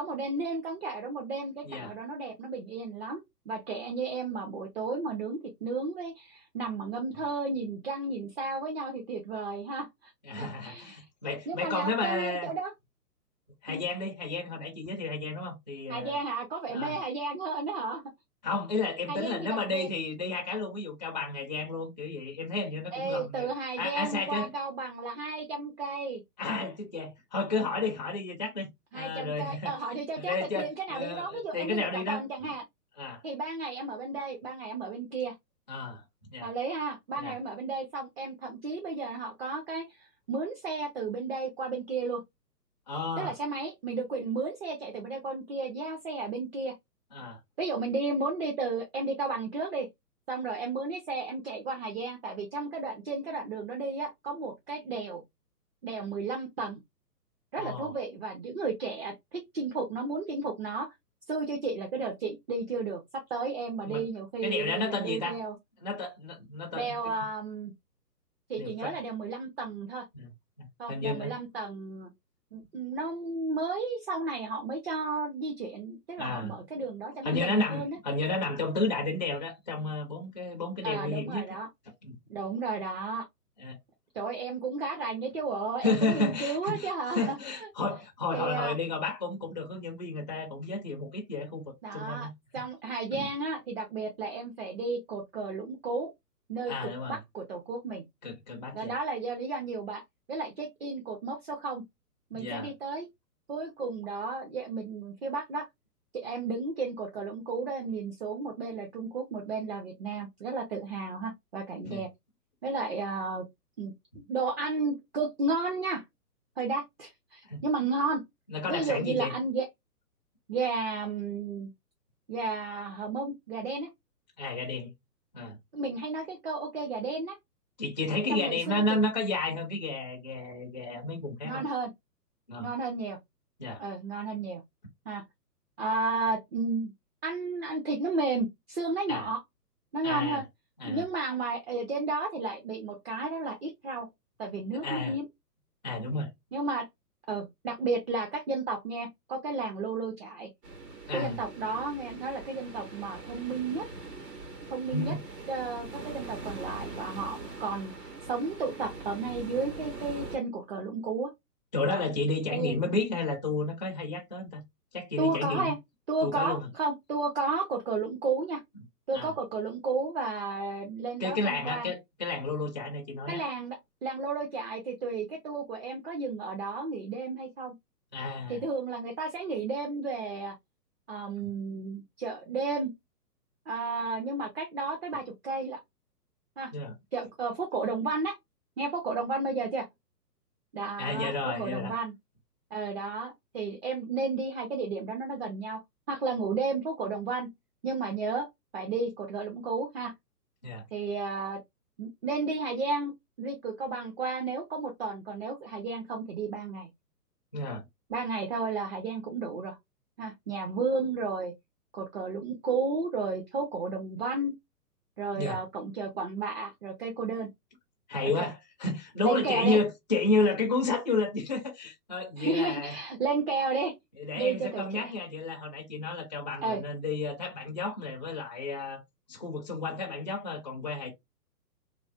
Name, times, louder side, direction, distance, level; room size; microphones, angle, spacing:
voice 1, 0.0-3.2 3.5-10.1 10.4-11.0 11.5-12.7 13.7-13.8 15.9-18.0 19.1-19.9 22.9-26.2 28.9-32.6 33.2-35.3 36.4-42.2 43.2-46.7 47.6-49.9 50.3-55.2 55.8-56.8 57.5-60.9 61.3-65.5 66.7-67.7 68.5-70.0 70.8-72.1 72.5-78.0 80.8-81.7 82.3-83.2 84.1-87.7 88.3-88.7 91.8-92.3 92.5-96.1 96.5-98.0 98.7-100.0 100.3-101.8 102.3-103.1 103.5-105.7 106.1-112.1 112.6-113.5 113.8-113.9 114.3-116.0 116.6-118.2 118.7-119.6 120.5-121.7 122.3-123.9 125.7-127.4 128.3-128.8 131.4-131.9 132.6-133.2 133.8-134.6 135.1-135.2 135.8-136.9 137.2-139.4 139.9-140.4 140.8-144.1 144.4-145.2 146.5-146.9 147.3-150.5 151.1-153.9 154.7-155.1 155.5-161.3 161.8-162.0 162.5-162.8 165.2-165.8 166.1-168.6 169.1-171.9 173.3-177.7 178.5-180.5 181.1-182.9 183.7-185.8 186.6-186.7 187.1-188.4 188.8-189.9 190.7-192.1 192.7-195.8 196.1-197.5 197.8-198.5 198.7-200.1 200.9-201.6 202.0-203.1 203.4-206.9 208.1-209.8 210.2-211.5 211.9-214.5 215.2-217.5 218.4-218.5 219.2-219.8 222.4-223.9 224.3-225.1 226.6-226.8, right 3 dB, 40° right, 0.6 m, -33 dB
voice 2, 1.6-1.9 10.2-12.5 13.6-16.2 16.7-17.0 18.4-23.5 23.8-24.5 26.4-28.7 28.9-29.7 30.2-32.2 33.0-33.2 35.7-36.0 36.3-36.5 37.2-37.4 42.9-43.3 47.1-47.4 57.6-57.9 63.8-64.0 64.4-65.4 65.8-67.1 68.6-69.0 70.1-70.3 70.6-71.3 76.2-76.5 77.2-81.5 82.0-82.1 83.6-83.8 85.8-92.3 93.1-93.3 96.7-97.2 98.2-98.9 102.3-102.7 111.8-112.1 117.5-117.6 118.5-119.3 124.4-124.9 125.3-125.6 127.8-131.6 132.5-132.7 133.6-133.8 139.1-139.3 140.0-140.4 140.8-141.0 144.8-145.2 145.8-146.3 151.1-151.4 154.9-155.2 161.7-164.6 164.9-165.8 166.2-166.7 169.1-169.3 171.2-173.4 178.1-178.6 186.7-187.0 191.0-191.9 200.6-200.8 207.5-207.8 215.3-215.6 218.1-222.9 224.2-229.0 229.3-231.1, left 3 dB, 30° left, 0.4 m, -32 dB
sound 1, 150.6-160.4, right 3 dB, 75° right, 1.8 m, -42 dB
3.2 x 2.0 x 2.4 m
hypercardioid pair, 150°, 48 cm